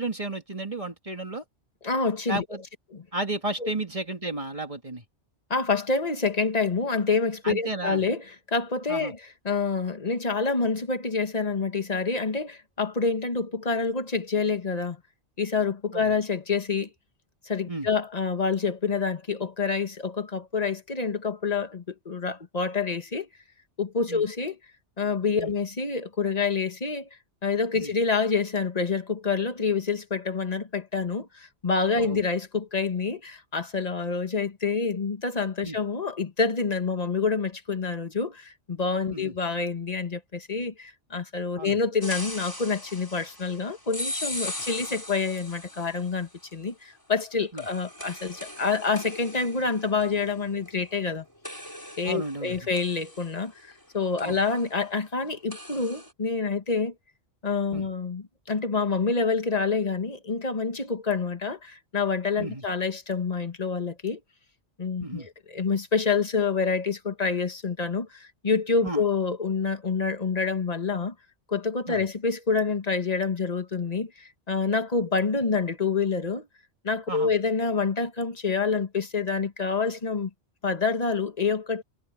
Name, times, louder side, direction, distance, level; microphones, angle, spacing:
voice 1, 0.0-1.4 2.3-2.6 3.1-5.0 7.4-8.0 8.9-9.1 15.9-16.1 17.7-17.9 24.1-24.3 25.4-25.5 27.7-27.9 32.0-32.2 35.6-35.8 39.1-39.3 41.6-41.8 47.5-47.6 52.0-52.6 54.2-54.4 57.7-57.8 62.4-62.6 65.0-65.3 68.8-69.0 71.9-72.0 77.1-77.3, right 2 dB, 30° right, 2.5 m, -33 dB
voice 2, 1.8-2.4 2.9-3.0 3.6-3.7 5.5-15.0 15.4-16.9 17.4-23.3 23.8-24.6 25.0-27.1 27.4-51.2 52.0-56.9 57.4-64.2 64.8-71.1 71.5-76.5 76.8-80.3 80.6-81.8, left 4 dB, 35° left, 1.5 m, -27 dB
inserting paper into braille writer, 42.0-46.2 47.6-51.1 51.4-53.8 54.2-54.7 55.5-56.1, left 1 dB, 15° left, 4.9 m, -39 dB
omnidirectional pair, 1.2 m